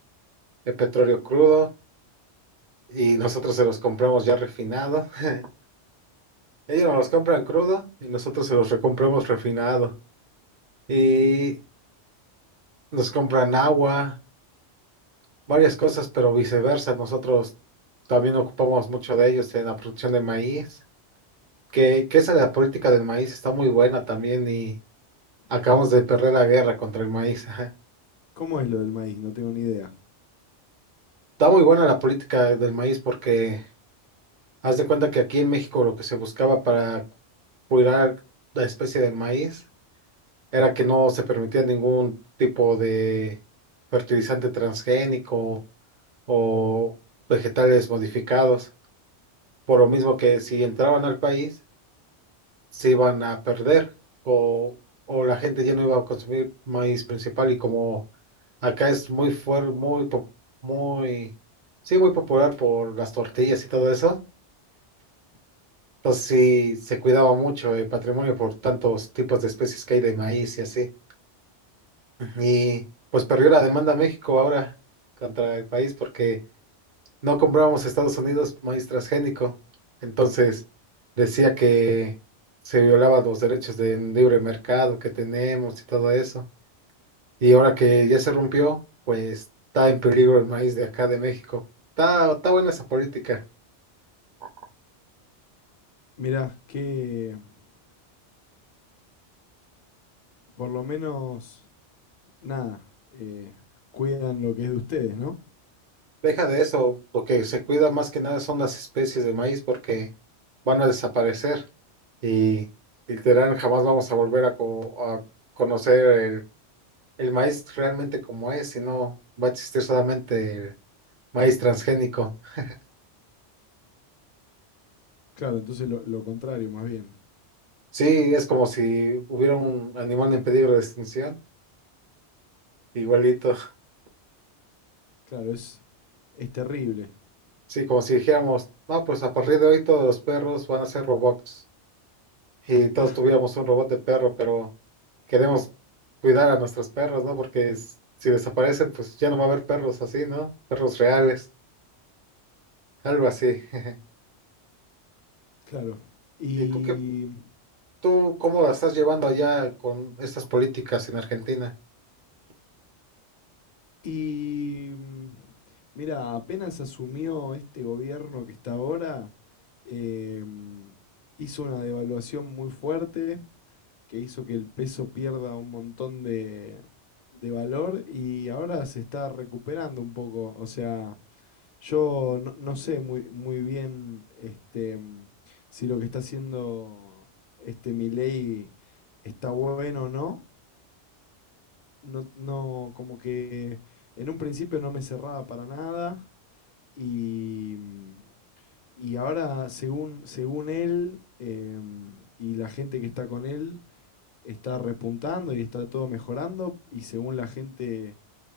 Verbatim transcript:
el petróleo crudo y nosotros se los compramos ya refinado. Ellos nos los compran crudo y nosotros se los recompramos refinado. Y nos compran agua, varias cosas, pero viceversa. Nosotros también ocupamos mucho de ellos en la producción de maíz. Que, que esa de la política del maíz está muy buena también y acabamos de perder la guerra contra el maíz. ¿Cómo es lo del maíz? No tengo ni idea. Está muy buena la política del maíz porque haz de cuenta que aquí en México lo que se buscaba para cuidar la especie de maíz era que no se permitía ningún tipo de fertilizante transgénico o vegetales modificados. Por lo mismo que si entraban al país se iban a perder o, o la gente ya no iba a consumir maíz principal y como acá es muy fuerte, muy, muy, sí, muy popular por las tortillas y todo eso. Entonces sí, se cuidaba mucho el patrimonio por tantos tipos de especies que hay de maíz y así. Y pues perdió la demanda México ahora contra el país porque no comprábamos Estados Unidos maíz transgénico. Entonces decía que se violaban los derechos de libre mercado que tenemos y todo eso. Y ahora que ya se rompió, pues está en peligro el maíz de acá de México. Está, está buena esa política. Mirá, que por lo menos, nada, eh, cuidan lo que es de ustedes, ¿no? Deja de eso, lo que se cuida más que nada son las especies de maíz porque van a desaparecer y literal jamás vamos a volver a, co a conocer el, el maíz realmente como es, sino va a existir solamente el maíz transgénico. Claro, entonces lo, lo contrario, más bien. Sí, es como si hubiera un animal en peligro de extinción. Igualito. Claro, es, es terrible. Sí, como si dijéramos, no, pues a partir de hoy todos los perros van a ser robots. Y todos tuviéramos un robot de perro, pero queremos cuidar a nuestros perros, ¿no? Porque si desaparecen, pues ya no va a haber perros así, ¿no? Perros reales. Algo así. Claro. Y, ¿Y tú, qué, tú cómo la estás llevando allá con estas políticas en Argentina? Y mira, apenas asumió este gobierno que está ahora, eh, hizo una devaluación muy fuerte que hizo que el peso pierda un montón de, de valor y ahora se está recuperando un poco. O sea, yo no, no sé muy, muy bien este, si lo que está haciendo este Milei está bueno o no. No, no, como que en un principio no me cerraba para nada y, y ahora según, según él eh, y la gente que está con él está repuntando y está todo mejorando y según la gente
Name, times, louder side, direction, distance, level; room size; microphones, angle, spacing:
voice 1, 0.8-1.7 2.9-5.4 6.7-9.9 10.9-11.6 12.9-14.1 15.5-17.5 18.1-20.8 21.7-24.7 25.5-27.7 31.4-33.6 34.6-37.0 37.7-38.1 38.5-39.6 40.5-42.1 42.4-43.4 43.9-45.6 46.3-46.9 47.3-48.7 49.7-51.5 52.7-53.9 54.3-54.7 55.1-58.0 58.6-60.2 60.6-61.3 61.8-64.2 66.0-70.9 72.2-72.8 73.1-74.7 75.2-76.4 77.2-79.5 80.0-80.6 81.2-82.1 82.6-86.4 87.4-88.8 89.1-89.4 89.7-91.6 92.0-93.4 106.2-110.1 110.7-111.6 112.2-112.6 113.1-115.2 115.6-116.4 117.2-119.1 119.4-120.7 121.3-122.7 127.9-131.3 132.9-133.7 137.7-138.6 138.9-141.6 142.7-144.7 145.3-145.6 146.2-147.8 148.2-151.4 153.0-153.9 156.6-156.7 158.0-161.7, right 2 dB, 50° right, 0.6 m, -21 dB
voice 2, 28.4-29.9 96.2-97.4 100.6-101.6 102.4-102.8 103.1-103.5 103.9-105.4 125.4-127.1 135.3-135.8 136.3-137.1 143.0-143.2 155.7-156.0 156.4-157.5 164.0-165.5 165.9-169.3 169.8-170.9 171.4-173.5 174.1-176.8 177.3-181.1 181.8-187.2 187.6-188.7 189.4-190.4 192.0-193.8 194.2-196.2 197.0-198.2 199.0-203.8 204.4-208.1, left 7 dB, 50° left, 0.5 m, -31 dB
2.9 x 2.5 x 3.0 m
omnidirectional pair, 1.2 m